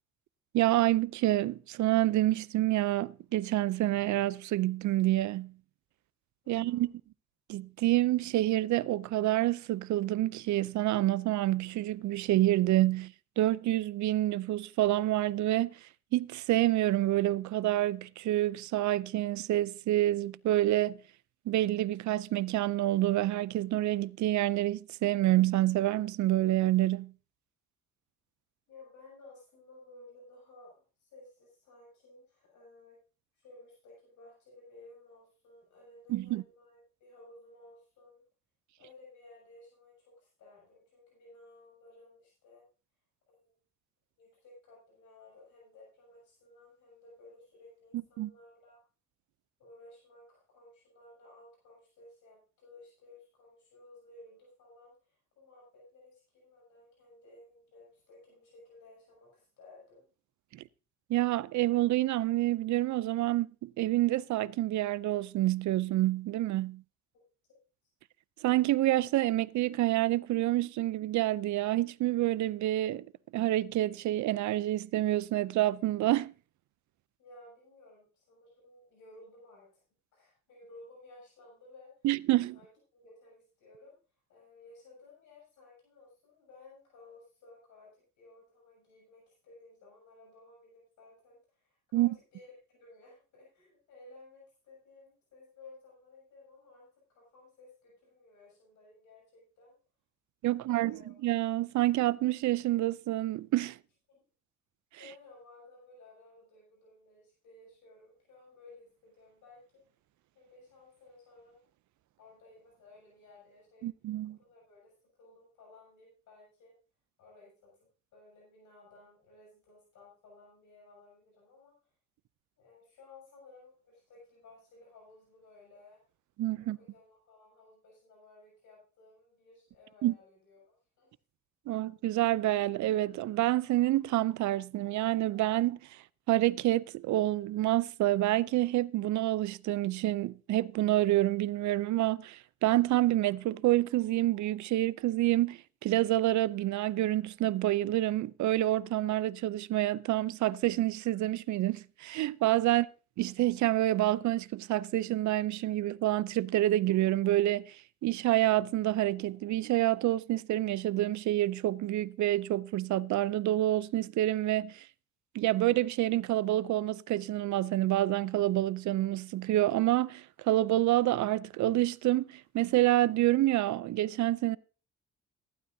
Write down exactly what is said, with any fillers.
Ya Aybüke, sana demiştim ya geçen sene Erasmus'a gittim diye. Yani gittiğim şehirde o kadar sıkıldım ki sana anlatamam. Küçücük bir şehirdi. dört yüz bin nüfus falan vardı ve hiç sevmiyorum böyle bu kadar küçük, sakin, sessiz, böyle belli birkaç mekanın olduğu ve herkesin oraya gittiği yerleri hiç sevmiyorum. Sen sever misin böyle yerleri? Ya ben de aslında böyle daha sessiz, sakin, eee, şöyle müstakil bahçeli bir evim olsun, önünde kendime ait bir havuzum olsun. Öyle bir yerde yaşamayı çok isterdim. Çünkü binaların işte yüksek katlı binaların hem deprem açısından hem de böyle sürekli insanlarla uğraşmak, komşularla alt komşu ses yaptı, işte üst komşu hızlı yürüdü falan. Bu muhabbetlere hiç girmeden kendi evimde müstakil bir şekilde yaşamak isterdim. Ya ev olayını anlayabiliyorum. O zaman evinde sakin bir yerde olsun istiyorsun, değil mi? Sanki bu yaşta emeklilik hayali kuruyormuşsun gibi geldi ya. Hiç mi böyle bir hareket, şey, enerji istemiyorsun etrafında? Ya bilmiyorum, sanırım yoruldum artık. Ruhum yaşlandı ve sakin bir yaşam istiyorum. Ee, yaşadığım yer sakin olsun. Ben kaosa, kaotik bir ortama girmek istediğim zaman arabama binip zaten kaotik bir yere giderim yani. Eğlenmek istediğim sesli ortamlara giderim ama artık kafam ses götürmüyor yaşındayım gerçekten. Yok artık Bilmiyorum. ya. Sanki altmış yaşındasın. Yani o bazen böyle ara ara duygu durum değişikliği yaşıyorum. Şu an böyle hissediyorum. Belki beş altı sene sonra orada mesela öyle bir yerde yaşayıp bu ne böyle sıkıldım falan deyip belki orayı satıp böyle binadan, rezidanstan falan bir ev alabilirim ama yani şu an sanırım müstakil bahçeli havuzlu böyle Hı hı. kocaman falan havuz başında barbekü yaptığım bir ev hayal ediyorum. Oh, güzel bir hayal. Evet, ben senin tam tersinim. Yani ben hareket olmazsa belki hep buna alıştığım için hep bunu arıyorum bilmiyorum ama ben tam bir metropol kızıyım, büyük şehir kızıyım. Plazalara, bina görüntüsüne bayılırım. Öyle ortamlarda çalışmaya tam Succession hiç izlemiş miydin? Bazen işteyken böyle balkona çıkıp Succession'daymışım gibi falan triplere de giriyorum. Böyle İş hayatında hareketli bir iş hayatı olsun isterim. Yaşadığım şehir çok büyük ve çok fırsatlarla dolu olsun isterim ve ya böyle bir şehrin kalabalık olması kaçınılmaz. Hani bazen kalabalık canımı sıkıyor ama kalabalığa da artık alıştım. Mesela diyorum ya geçen sene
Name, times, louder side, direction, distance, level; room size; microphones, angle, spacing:
voice 1, 0.5-5.5 6.5-6.9 7.5-15.7 16.1-21.0 21.5-27.1 36.1-36.4 48.2-48.3 60.5-60.6 61.1-66.8 68.4-73.1 73.3-76.3 82.0-82.6 91.9-92.1 100.4-103.8 113.8-114.4 126.4-126.8 130.0-130.1 131.7-136.0 136.3-152.9 153.2-157.8 158.0-164.9 165.3-174.6, right 15 dB, 70° right, 0.5 m, -28 dB
voice 2, 6.4-6.9 28.7-33.0 33.3-38.2 38.8-42.6 43.3-43.5 44.2-48.8 49.6-60.0 67.1-67.2 77.2-79.7 80.1-81.9 82.5-84.0 84.3-99.7 100.5-101.0 104.1-104.2 105.0-109.6 110.3-111.7 112.2-113.9 114.4-114.9 115.2-116.7 117.2-117.7 118.1-121.7 122.6-126.0 126.5-131.1 152.6-152.7, left 2 dB, 75° left, 7.0 m, -56 dB
14.5 x 12.0 x 2.7 m
cardioid pair, 90°, 30 cm